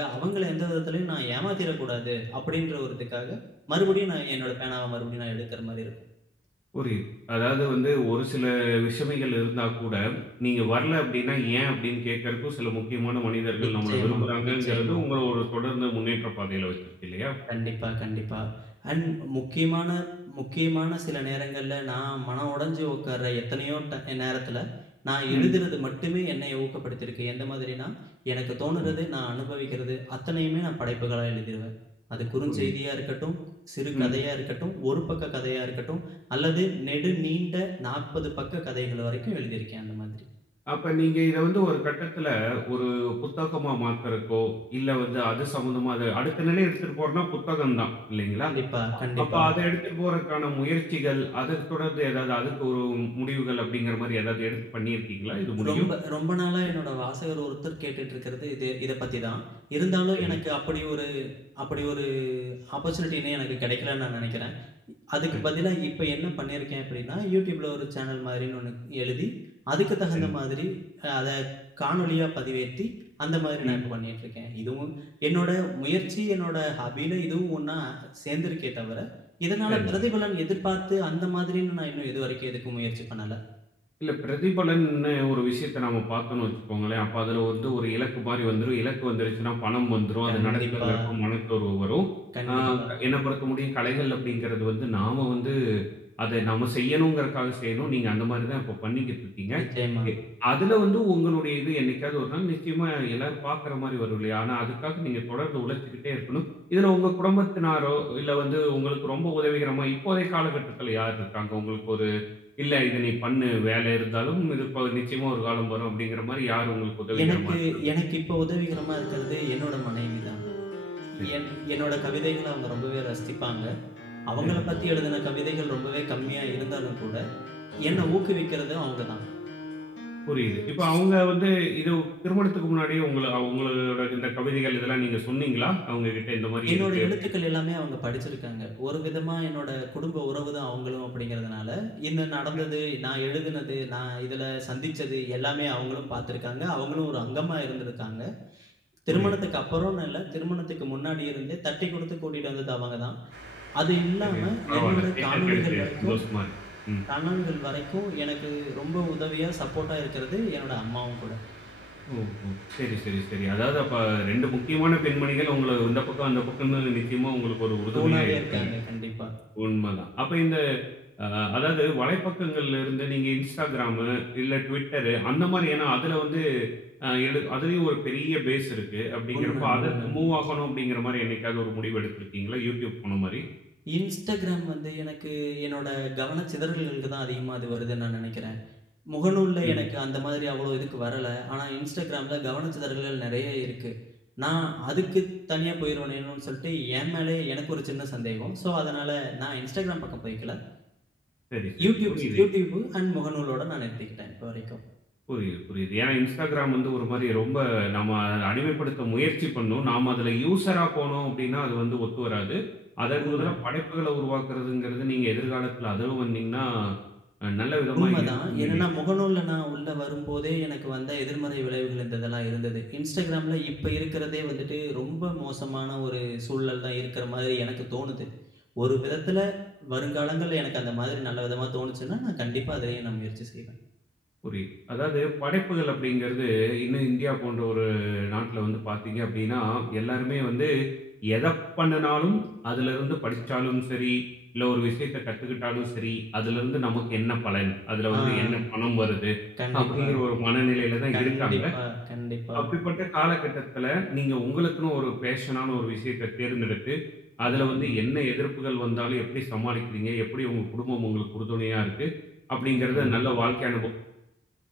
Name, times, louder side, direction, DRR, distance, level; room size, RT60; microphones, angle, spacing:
voice 1, 0.0-3.4 3.7-5.9 13.6-15.0 17.5-18.5 18.8-24.7 25.0-27.9 28.2-31.7 32.1-33.4 33.7-40.2 48.4-49.5 55.6-59.4 59.7-64.5 65.1-69.3 69.7-71.5 71.8-72.9 73.2-74.9 75.2-79.1 79.4-83.4 90.3-91.1 92.3-92.9 99.6-100.1 117.1-120.5 121.1-123.8 124.3-127.3 127.8-129.2 130.9-131.0 136.6-148.7 149.1-153.2 153.7-156.2 157.1-161.4 167.9-169.3 179.3-180.2 183.9-188.6 189.0-193.9 194.4-200.6 201.8-204.6 213.2-213.6 217.9-228.2 228.8-229.5 229.8-233.7 248.1-248.7 249.6-250.2 251.1-252.7 257.4-258.0 262.9-263.2, equal, 20° right, -1 dB, 2.8 m, -29 dB
voice 2, 7.3-16.8 17.0-17.4 25.3-25.6 28.7-28.9 32.5-32.7 33.9-34.2 40.7-48.5 49.2-55.9 60.1-60.4 70.2-70.3 73.6-73.8 79.7-80.0 84.0-92.1 92.5-95.8 96.2-99.6 100.0-100.1 100.4-106.4 106.7-112.2 112.6-117.6 121.2-121.3 124.4-124.7 127.9-128.0 130.3-137.1 149.1-149.3 154.3-156.5 156.9-157.0 162.1-168.7 169.6-170.8 171.2-176.7 177.0-183.4 189.6-189.8 201.5-201.7 202.1-202.4 205.3-212.6 213.0-216.9 217.4-218.8 234.4-240.9 241.2-244.2 244.5-249.4 249.7-251.7 252.5-257.0 257.4-262.1 262.5-263.9, left 1 dB, 10° left, -3 dB, 1.9 m, -27 dB
sound 1, 118.7-130.7, left 1 dB, 85° left, 2.0 m, -37 dB
sound 2, 153.3-169.0, right 1 dB, 90° right, 6.4 m, -45 dB
26.5 x 9.4 x 4.2 m, 0.82 s
head